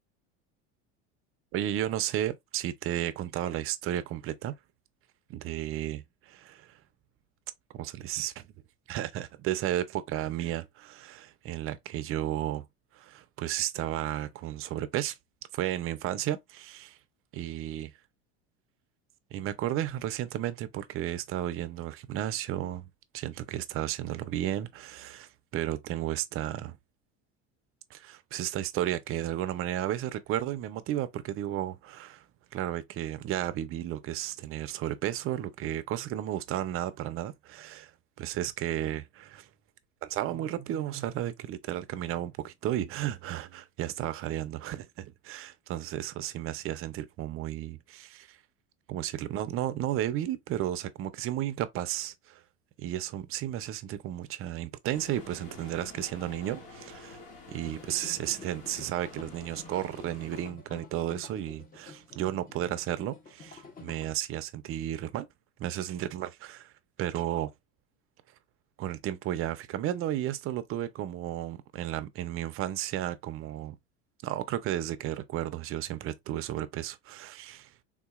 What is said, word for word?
Oye, yo no sé si te he contado la historia completa de, ¿cómo se le dice? De esa época mía en la que yo pues estaba con sobrepeso. Fue en mi infancia y, y me acordé recientemente porque he estado yendo al gimnasio, siento que he estado haciéndolo bien, pero tengo esta, pues esta historia que de alguna manera a veces recuerdo y me motiva porque digo, claro, hay que ya viví lo que es tener sobrepeso, lo que cosas que no me gustaban nada para nada, pues es que cansaba muy rápido, o sea, era de que literal caminaba un poquito y ya estaba jadeando. Entonces eso sí me hacía sentir como muy, ¿cómo decirlo? No, no, no débil, pero o sea, como que sí muy incapaz. Y eso sí me hacía sentir como mucha impotencia y pues entenderás que siendo niño y pues se, se- se sabe que los niños corren y brincan y todo eso y yo no poder hacerlo me hacía sentir mal, me hacía sentir mal. Pero con el tiempo ya fui cambiando y esto lo tuve como en la, en mi infancia como, no, creo que desde que recuerdo yo siempre tuve sobrepeso.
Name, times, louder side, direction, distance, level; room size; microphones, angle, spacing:
voice 1, 1.5-4.5 5.3-6.8 7.7-8.3 8.9-12.7 12.9-15.2 15.5-17.0 17.3-17.9 19.3-22.9 23.1-26.8 27.9-32.2 32.5-37.9 38.2-39.5 40.0-48.4 48.9-52.4 52.8-57.2 57.5-65.3 65.6-66.7 67.0-67.5 68.8-73.8 74.2-77.7, right 12 dB, 40° right, 0.5 m, -33 dB
sound 1, 54.9-60.5, left 3 dB, 60° left, 1.8 m, -49 dB
sound 2, 57.5-64.1, left 4 dB, 25° left, 0.9 m, -49 dB
3.7 x 2.8 x 2.4 m
supercardioid pair, 120°, 33 cm